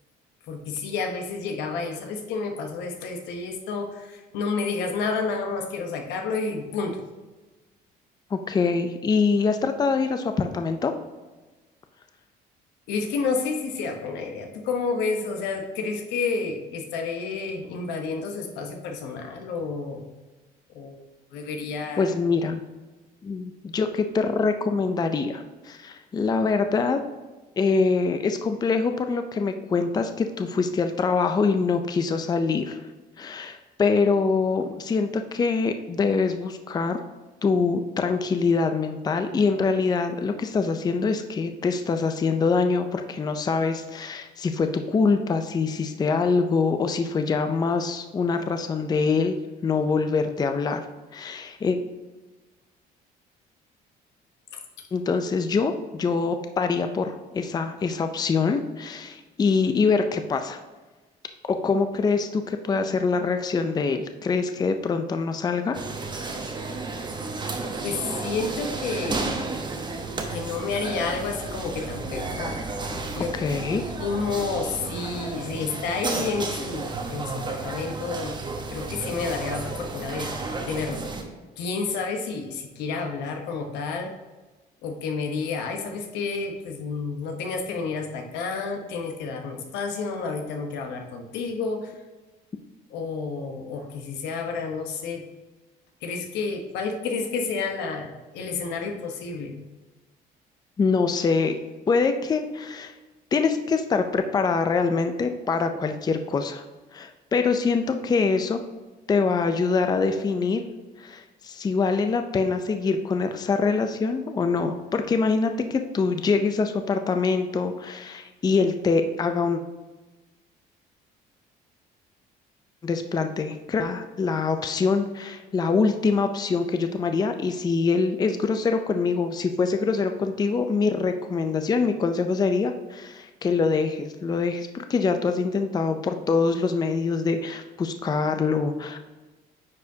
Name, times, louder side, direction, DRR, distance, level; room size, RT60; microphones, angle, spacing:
voice 1, 0.5-7.0 12.9-20.1 20.7-21.0 21.3-22.1 67.8-69.3 70.3-72.6 73.1-78.4 78.7-81.0 81.6-84.1 84.8-92.0 92.9-95.2 96.0-99.6, left 4 dB, 85° left, 4 dB, 1.0 m, -30 dB
voice 2, 8.3-10.9 22.0-22.6 23.2-27.0 27.6-32.8 33.2-37.0 37.4-49.4 49.6-50.8 51.1-51.8 54.9-60.6 61.5-65.8 73.3-73.8 100.8-101.5 101.9-102.9 103.3-106.6 106.9-108.6 109.1-110.6 111.0-119.6 122.8-139.0, left 4 dB, 25° left, 7 dB, 0.4 m, -24 dB
sound 1, 65.7-81.2, right 3 dB, 25° right, 0.9 m, -32 dB
9.6 x 4.6 x 2.7 m, 1.2 s
cardioid pair, 110°, 17 cm